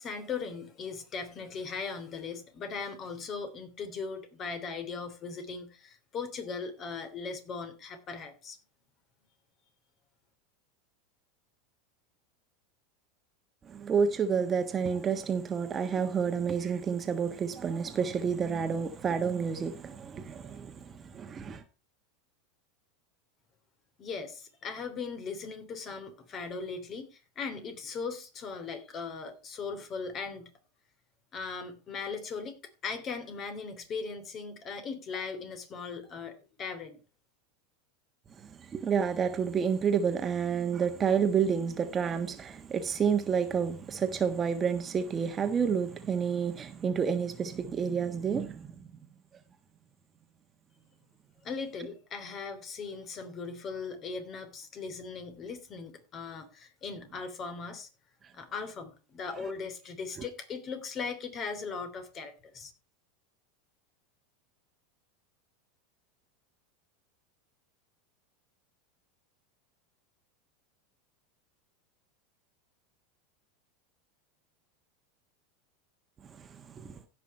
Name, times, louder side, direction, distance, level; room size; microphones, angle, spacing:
voice 1, 0.0-8.6 24.0-30.5 31.3-37.0 51.4-57.9 58.3-62.7, left 5 dB, 35° left, 3.0 m, -39 dB
voice 2, 13.7-21.6 38.4-48.7 76.2-77.0, right 6 dB, 30° right, 1.4 m, -29 dB
16.0 x 6.0 x 4.3 m
hypercardioid pair, 95°, 0 cm